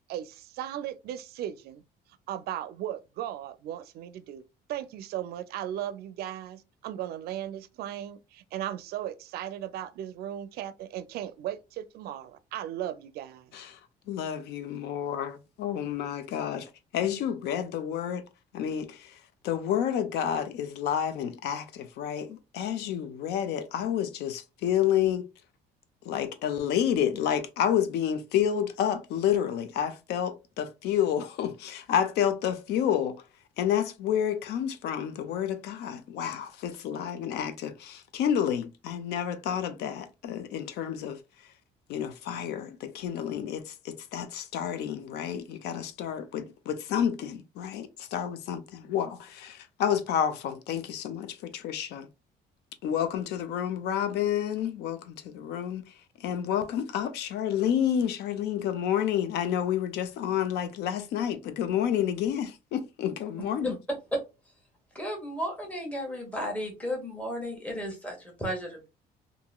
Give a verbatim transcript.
a solid decision about what God wants me to do. Thank you so much. I love you guys. I'm going to land this plane, and I'm so excited about this room, Kathy, and can't wait till tomorrow. I love you guys. Love you more. Oh my gosh. As you read the word, I mean, the word of God is live and active, right? As you read it, I was just feeling like elated, like I was being filled up, literally. I felt the fuel. I felt the fuel. And that's where it comes from, the word of God. Wow, it's live and active. Kindling, I never thought of that uh, in terms of, you know, fire, the kindling. It's it's that starting, right? You got to start with, with something, right? Start with something. Wow, that was powerful. Thank you so much, Patricia. Welcome to the room, Robin. Welcome to the room. And welcome up, Charlene. Charlene, good morning. I know we were just on like last night, but good morning again. Good morning. Good morning, everybody. Good morning. It is such a pleasure to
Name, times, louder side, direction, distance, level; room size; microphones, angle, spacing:
voice 1, 0.1-1.8 2.3-4.4 4.7-13.5, right 11 dB, 70° right, 0.4 m, -37 dB
voice 2, 14.1-18.3 18.5-25.3 26.0-33.2 33.6-41.2 41.9-52.1 52.8-63.8, left 9 dB, 75° left, 0.5 m, -30 dB
voice 3, 64.9-68.9, equal, 10° left, 1.2 m, -34 dB
2.9 x 2.6 x 2.2 m
cardioid pair, 110°, 17 cm